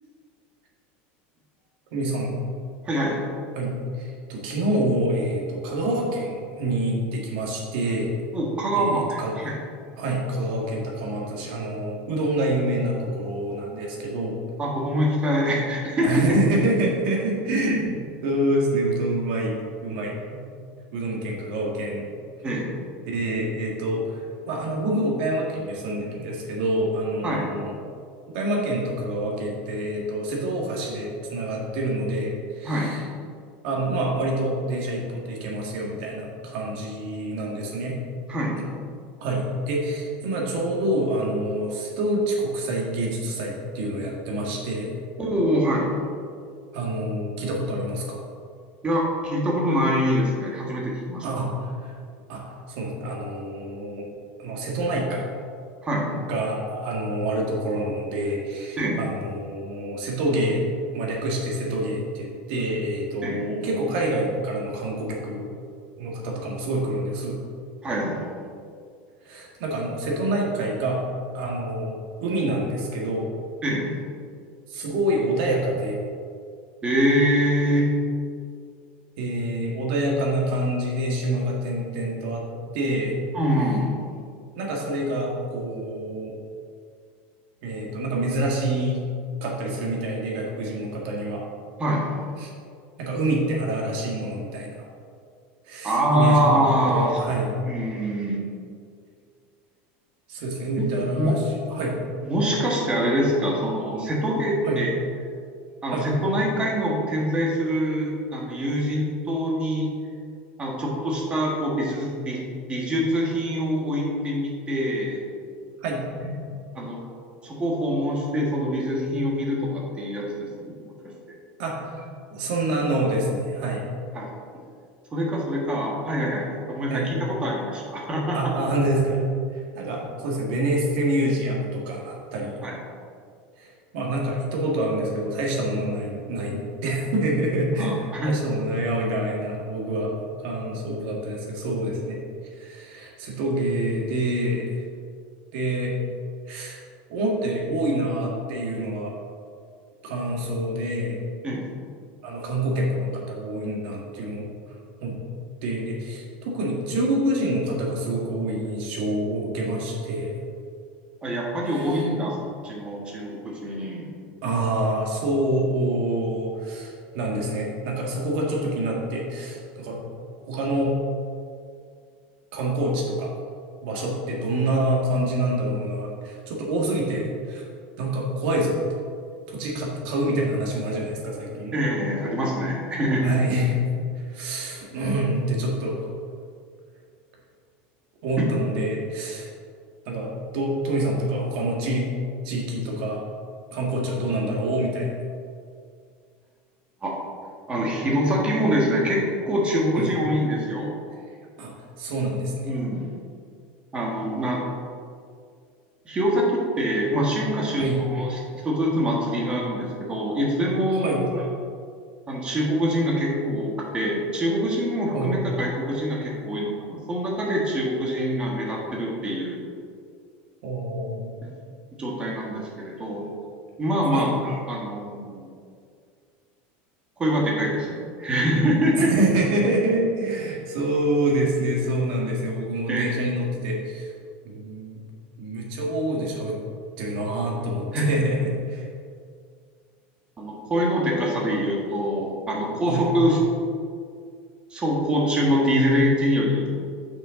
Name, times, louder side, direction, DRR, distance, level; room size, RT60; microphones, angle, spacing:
voice 1, 1.9-2.4 3.5-8.1 8.7-9.3 10.0-14.4 16.0-19.6 19.8-20.4 20.9-22.1 23.1-27.7 28.3-33.1 33.6-38.0 38.6-38.7 39.2-44.9 46.7-48.2 51.2-51.9 52.3-52.4 52.7-54.1 54.4-55.3 56.1-60.6 60.9-65.5 66.0-67.4 69.2-71.0 71.3-72.0 72.2-73.3 74.7-76.0 79.2-82.5 82.7-83.2 84.5-86.3 87.6-89.0 89.4-91.4 92.4-92.5 93.0-94.9 95.7-97.6 100.3-101.4 101.7-102.0 104.6-104.8 105.9-106.1 115.8-116.0 121.6-122.0 122.3-123.8 126.9-127.1 128.3-129.3 129.5-132.6 133.6-140.2 140.4-142.2 142.5-144.8 145.5-145.9 146.5-146.8 147.1-149.1 150.0-151.2 152.2-154.5 155.0-155.2 155.6-160.4 161.7-162.0 164.4-170.0 170.4-171.0 172.5-173.3 173.8-177.7 178.0-178.8 179.5-181.7 183.2-183.8 184.2-186.1 188.2-189.5 190.1-192.1 192.4-193.2 193.7-195.1 200.0-200.1 201.6-202.7 207.8-208.1 211.0-211.3 215.1-215.3 220.6-221.3 224.1-224.3 228.9-234.1 234.4-235.0 235.4-236.6 237.0-238.9 242.9-243.2, right 1 dB, 70° right, -1 dB, 1.8 m, -26 dB
voice 2, 2.8-3.2 8.3-9.6 14.6-16.2 22.4-22.7 27.2-27.5 32.6-32.9 38.3-38.6 45.2-45.9 48.8-51.4 55.8-56.1 58.8-59.0 63.2-63.4 67.8-68.2 73.6-73.9 76.8-77.9 83.3-83.9 91.8-92.1 95.8-97.2 97.7-98.4 100.8-100.9 101.2-101.3 102.2-104.9 105.8-109.9 110.6-112.4 112.7-115.2 116.2-116.3 116.7-117.0 117.4-120.7 124.1-124.3 125.1-128.5 132.6-132.8 137.8-138.3 151.4-151.7 161.2-162.3 162.6-164.1 181.7-183.2 188.4-188.5 197.0-197.1 197.7-200.9 202.6-203.1 203.9-204.6 206.0-211.4 212.3-219.6 221.4-221.5 222.0-223.2 223.8-225.5 227.2-229.1 232.9-233.1 237.9-238.1 240.4-243.4 244.7-246.7, equal, 20° right, -2 dB, 1.5 m, -24 dB
8.2 x 6.0 x 3.8 m, 2.2 s
supercardioid pair, 155°, 6 cm